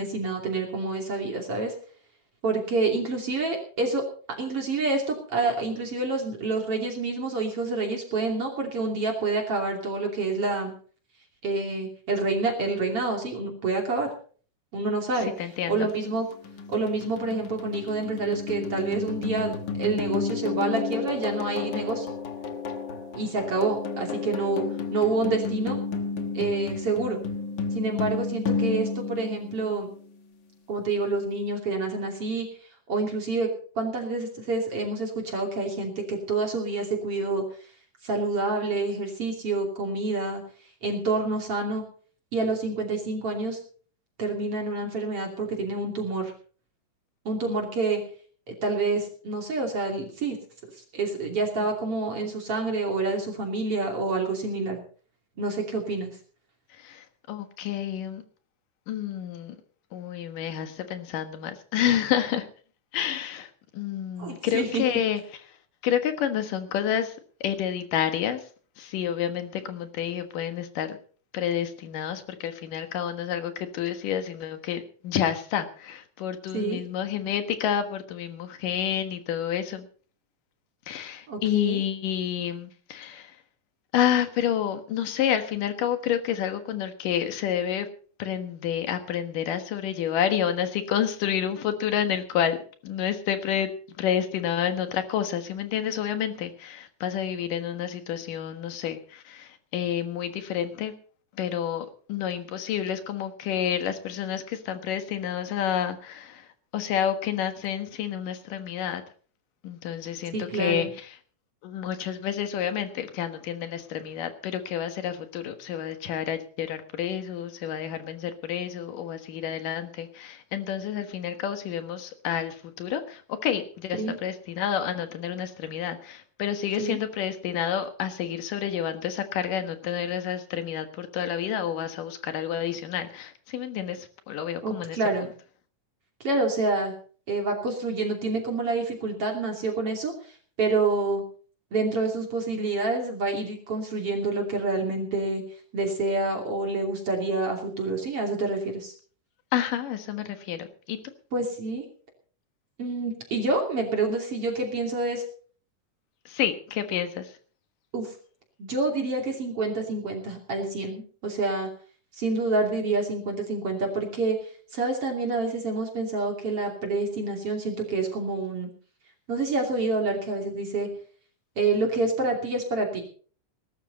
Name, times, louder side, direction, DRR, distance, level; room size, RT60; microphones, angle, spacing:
voice 1, 0.0-1.7 2.4-4.0 4.4-10.7 11.4-14.1 14.7-15.3 15.7-16.3 16.7-19.5 19.8-22.2 23.1-24.6 24.9-25.8 26.3-27.2 27.7-29.9 30.7-32.5 32.9-33.5 33.8-37.4 38.0-40.4 40.8-41.8 42.3-43.6 44.2-46.3 47.3-48.0 48.5-50.4 50.9-54.8 55.4-56.1 64.2-64.8 76.5-76.8 81.3-81.8 110.3-110.9 124.0-124.2 126.8-127.0 134.6-135.3 136.2-136.9 137.3-140.1 140.6-141.2 141.7-145.4 145.7-148.9 151.3-151.9 152.8-155.2 157.9-158.1 158.6-161.7 162.2-164.4 164.7-168.7 169.3-170.9 171.6-173.0, right 3 dB, 45° right, 2 dB, 3.7 m, -27 dB
voice 2, 15.4-15.9 56.8-58.2 58.9-59.6 59.9-62.5 62.9-65.4 65.8-68.4 68.8-71.0 71.3-79.9 80.9-83.4 83.9-87.9 88.2-92.6 92.8-93.7 94.0-100.9 101.4-106.5 106.7-109.0 109.6-111.2 111.6-135.3 149.5-151.0 156.3-157.4, left 9 dB, 85° left, 8 dB, 3.1 m, -29 dB
sound 1, 15.9-30.1, left 5 dB, 50° left, 1.4 m, -32 dB
19.5 x 13.0 x 4.2 m, 0.43 s
omnidirectional pair, 3.7 m